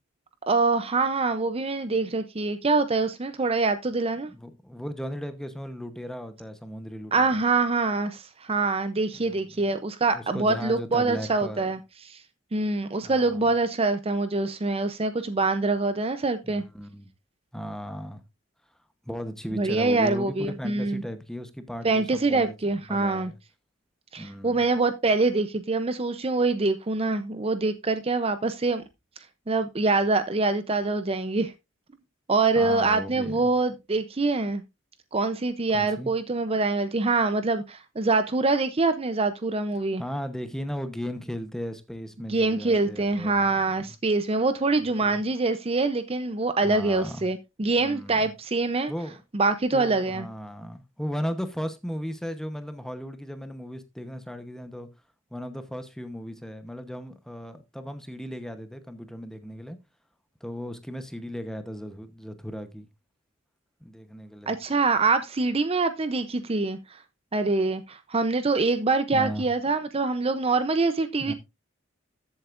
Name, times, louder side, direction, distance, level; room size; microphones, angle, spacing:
voice 1, 0.5-4.3 7.1-12.2 12.5-16.6 19.5-21.0 21.8-23.3 24.1-28.8 29.5-31.5 32.3-34.6 35.1-40.0 42.3-48.9 49.3-50.3 64.5-66.8 67.3-71.3, right 3 dB, 30° right, 0.6 m, -25 dB
voice 2, 4.3-7.4 9.2-9.6 10.1-11.7 13.0-13.5 16.4-17.1 17.5-18.2 19.0-22.5 22.9-23.4 24.2-24.6 32.5-33.4 35.7-36.1 40.0-43.7 44.8-45.2 46.6-47.3 47.8-48.3 48.9-49.2 49.7-54.9 55.3-59.8 60.4-62.9 63.8-64.6 69.1-69.5 71.2-71.3, equal, 5° left, 1.0 m, -36 dB
14.0 x 7.9 x 2.5 m
head